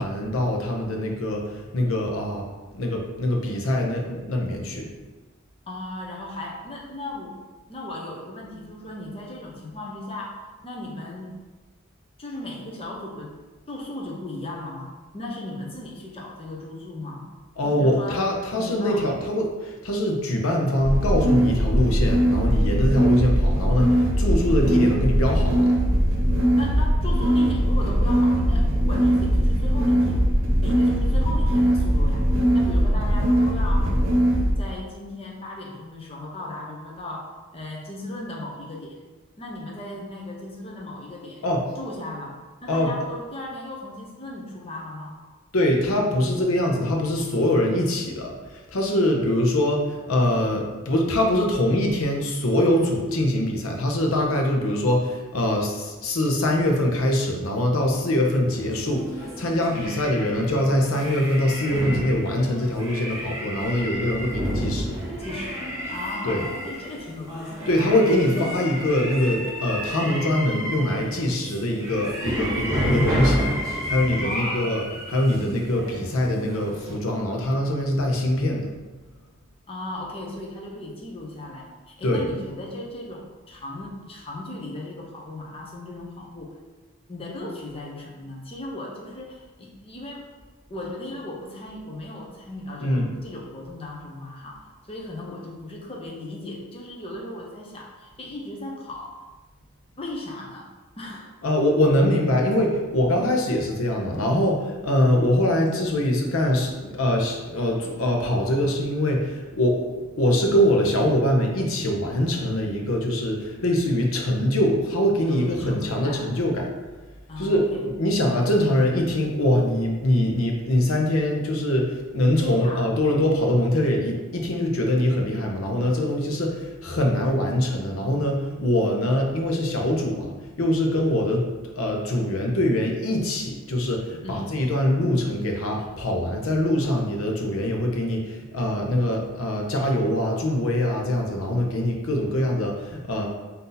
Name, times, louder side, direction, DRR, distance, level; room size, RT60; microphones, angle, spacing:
voice 1, 0.0-2.5 2.7-4.9 17.6-25.7 41.4-41.7 42.7-42.9 45.5-65.0 66.2-66.5 67.7-73.5 73.9-78.7 82.0-82.3 92.8-93.2 101.4-116.7 117.4-131.5 131.7-143.3, left 1 dB, 85° left, 1 dB, 0.7 m, -23 dB
voice 2, 5.7-7.3 7.7-11.4 12.2-13.4 13.7-17.3 17.6-18.3 18.6-19.1 26.5-32.3 32.5-34.0 34.6-39.0 39.4-41.5 41.8-45.3 65.2-65.6 65.9-68.0 68.2-68.6 74.2-74.7 79.7-86.6 87.1-90.3 90.7-99.2 100.0-100.7 101.0-101.3 115.2-116.3 117.3-117.8 122.4-122.9 134.2-134.6 136.8-137.0, left 1 dB, 25° left, -2 dB, 0.7 m, -36 dB
sound 1, 20.8-34.5, equal, 65° right, 0.8 m, -20 dB
sound 2, 58.5-77.0, equal, 15° right, 1.0 m, -30 dB
3.9 x 2.8 x 3.9 m, 1.2 s
head